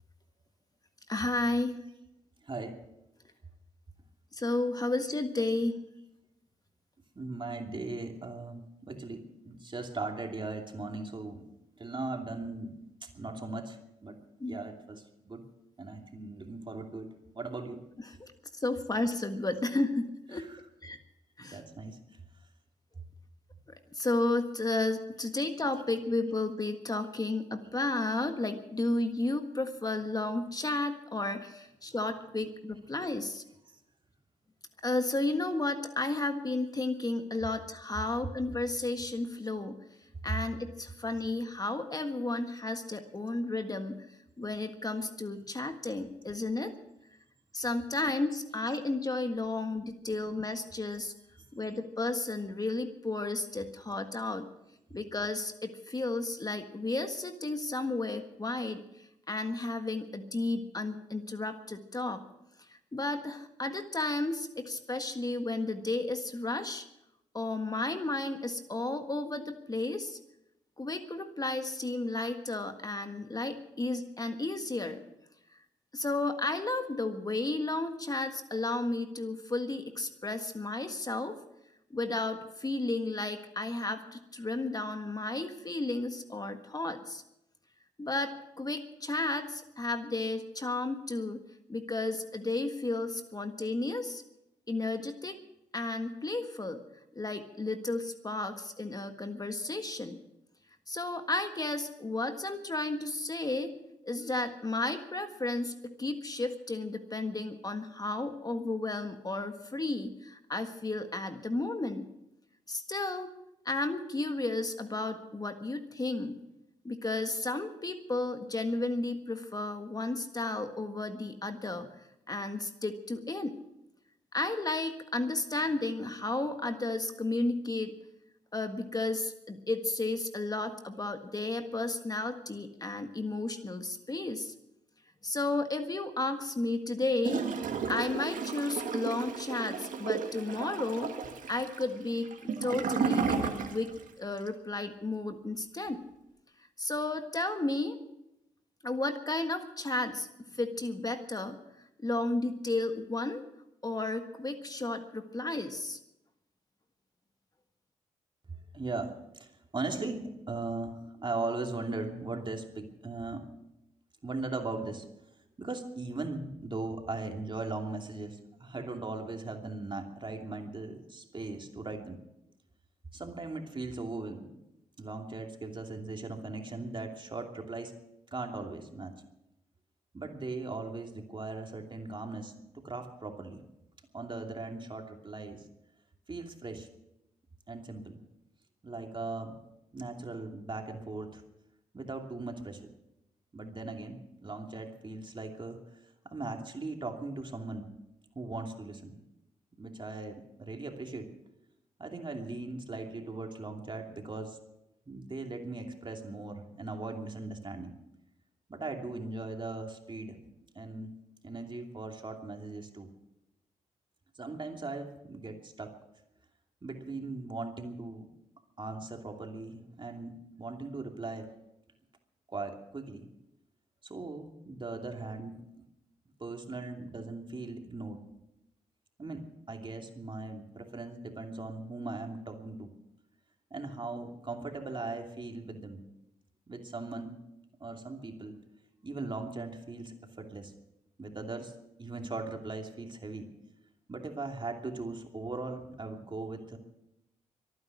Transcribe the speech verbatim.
Hi. Hi, So, how was your day? my day uh, actually just started. Yeah, it's morning, so till now I've done not so much, but yeah, it was good, and I think looking forward to it. What about you? So far, so good. That's nice. so, t- today topic we will be talking about like, do you prefer long chat or short, quick replies? Uh, so you know what? I have been thinking a lot how conversation flow, and it's funny how everyone has their own rhythm when it comes to chatting, isn't it? Sometimes I enjoy long, detailed messages where the person really pours their thought out because it feels like we're sitting somewhere quiet and having a deep, uninterrupted talk. But other times, especially when the day is rushed or my mind is all over the place, quick replies seem lighter and light is and easier. So I love the way long chats allow me to fully express myself without feeling like I have to trim down my feelings or thoughts. But quick chats have their charm too because they feel spontaneous, energetic, and playful, like little sparks in a conversation. So I guess what I'm trying to say is that my preference keeps shifting depending on how overwhelmed or free I feel at the moment. Still, I'm curious about what you think because some people genuinely prefer one style over the other and stick to it. I like understanding how others communicate uh, because it says a lot about their personality and emotional space. So, if you ask me today, I might choose long chats, but tomorrow I could be totally in a quick uh, reply mode instead. So, tell me, uh, what kind of chats fit you better? Long, detailed one or quick, short replies? Yeah, honestly, uh, I always wondered what this big, uh, wondered about this because even though I enjoy long messages, I don't always have the ni- right mental space to write them. Sometimes it feels overwhelming. Long chats gives a sensation of connection that short replies can't always match, but they always require a certain calmness to craft properly. On the other hand, short replies feels fresh and simple, like a natural back and forth without too much pressure. But then again, long chat feels like uh, I'm actually talking to someone who wants to listen, which I really appreciate. I think I lean slightly towards long chat because they let me express more and avoid misunderstanding. But I do enjoy the speed and energy for short messages too. Sometimes I get stuck between wanting to answer properly and wanting to reply quite quickly. So, the other hand, personal doesn't feel ignored. I mean, I guess my preference depends on whom I am talking to and how comfortable I feel with them. With someone or some people, even long chat feels effortless. With others, even short replies feels heavy. But if I had to choose overall, I would go with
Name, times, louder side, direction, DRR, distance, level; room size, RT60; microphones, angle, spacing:
voice 1, 1.1-1.8 4.3-5.8 14.4-14.6 18.0-20.5 20.8-21.0 21.4-21.6 23.9-33.4 34.8-39.8 40.2-44.0 44.4-46.7 47.5-51.1 51.5-54.5 54.9-62.2 62.7-66.8 67.3-70.2 70.8-75.0 75.9-81.4 81.9-87.2 88.0-91.4 91.7-94.2 94.7-95.4 95.7-96.8 97.1-100.2 100.9-103.7 104.0-112.1 112.7-113.3 113.6-116.4 116.8-121.9 122.3-123.5 124.3-127.9 128.5-134.5 135.2-137.4 137.9-141.1 141.5-142.3 142.6-143.9 144.2-146.0 146.8-147.9 148.8-150.3 150.5-151.6 152.0-153.4 153.8-156.0, left 2 dB, 30° left, 7 dB, 1.6 m, -33 dB
voice 2, 2.4-2.8 7.2-11.5 11.8-12.7 13.0-14.2 14.4-15.4 15.8-17.9 20.3-20.7 21.4-22.0 33.7-33.8 40.3-40.4 158.7-163.5 164.2-165.1 165.6-172.2 173.1-174.5 175.0-178.0 178.3-179.1 180.1-183.6 184.1-185.6 186.3-186.9 187.7-188.2 188.8-189.6 189.9-191.4 191.9-192.9 193.5-195.8 196.2-197.9 198.3-199.1 199.8-201.3 202.0-204.6 205.1-207.9 208.7-210.4 210.7-211.1 211.4-213.1 214.4-215.9 216.8-218.3 218.8-221.5 222.5-223.3 224.0-225.6 226.4-228.2 229.2-232.9 233.7-236.0 236.7-237.4 237.8-238.6 239.0-240.7 241.2-241.7 242.0-243.5 244.1-246.8, right 3 dB, 35° right, 3 dB, 2.8 m, -39 dB
Gurgling / Toilet flush, 137.2-144.1 144.4-144.5, right 6 dB, 75° right, 1.9 m, -33 dB
24.0 x 9.6 x 6.2 m, 0.87 s
supercardioid pair, 50°, 14 cm